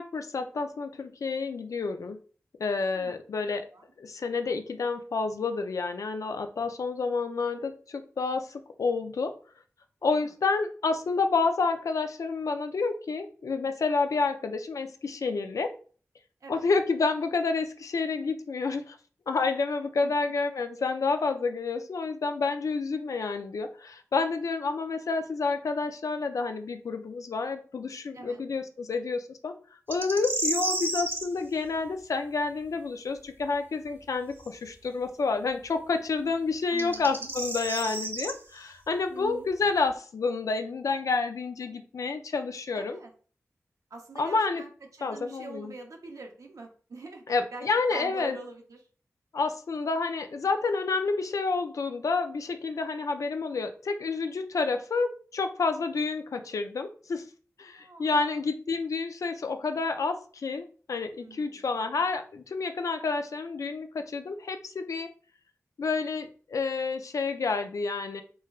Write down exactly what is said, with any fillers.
fırsatta aslında Türkiye'ye gidiyorum. Eee, böyle, senede ikiden fazladır yani. Hani, hatta son zamanlarda çok daha sık oldu. O yüzden aslında bazı arkadaşlarım bana diyor ki, eee, mesela bir arkadaşım Eskişehirli. O Evet. diyor ki, "Ben bu kadar Eskişehir'e gitmiyorum. Ailemi bu kadar görmüyorum. Sen daha fazla görüyorsun. O yüzden bence üzülme yani." diyor. Ben de diyorum ama mesela siz arkadaşlarla da, hani, bir grubumuz var. Hep Evet. buluşabiliyorsunuz, ediyorsunuz falan. O da diyor ki, "Yo, biz aslında genelde sen geldiğinde buluşuyoruz. Çünkü herkesin kendi koşuşturması var. Hani, çok kaçırdığım bir şey yok Hımm. aslında yani." diyor. Hani, bu Hımm. güzel aslında. Elimden geldiğince gitmeye çalışıyorum. Evet. Aslında Ama, hani, gerçekten kaçırdığın bir bazen şey olmuyor. olmayadabilir, değil mi? Ep yani, Gerçekten de öyle evet. olabilir. Aslında, hani, zaten önemli bir şey olduğunda bir şekilde, hani, haberim oluyor. Tek üzücü tarafı çok fazla düğün kaçırdım. Yani, A! gittiğim düğün sayısı o kadar az ki, hani, iki üç Hımm. falan. Her tüm yakın arkadaşlarımın düğününü kaçırdım. Hepsi bir, böyle, eee, şeye geldi yani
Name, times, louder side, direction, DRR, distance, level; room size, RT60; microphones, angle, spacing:
voice 1, 0.0-2.2 2.6-3.7 4.0-9.3 10.0-15.7 16.5-19.0 19.3-29.6 29.9-43.0 44.2-44.6 45.0-45.7 47.3-48.4 49.3-57.2 57.6-65.1 65.8-68.2, left 4 dB, 75° left, 7 dB, 0.4 m, -29 dB
sound 1, 29.9-31.3 34.4-34.5 36.6-38.3, right 2 dB, 40° right, 0.6 m, -31 dB
voice 2, 36.7-37.3 39.1-39.5 42.7-43.1 43.9-48.8 57.7-58.4 61.2-61.9, right 3 dB, 80° right, 2 dB, 0.7 m, -45 dB
4.3 x 2.2 x 2.3 m, 0.41 s
cardioid pair, 55°, 6 cm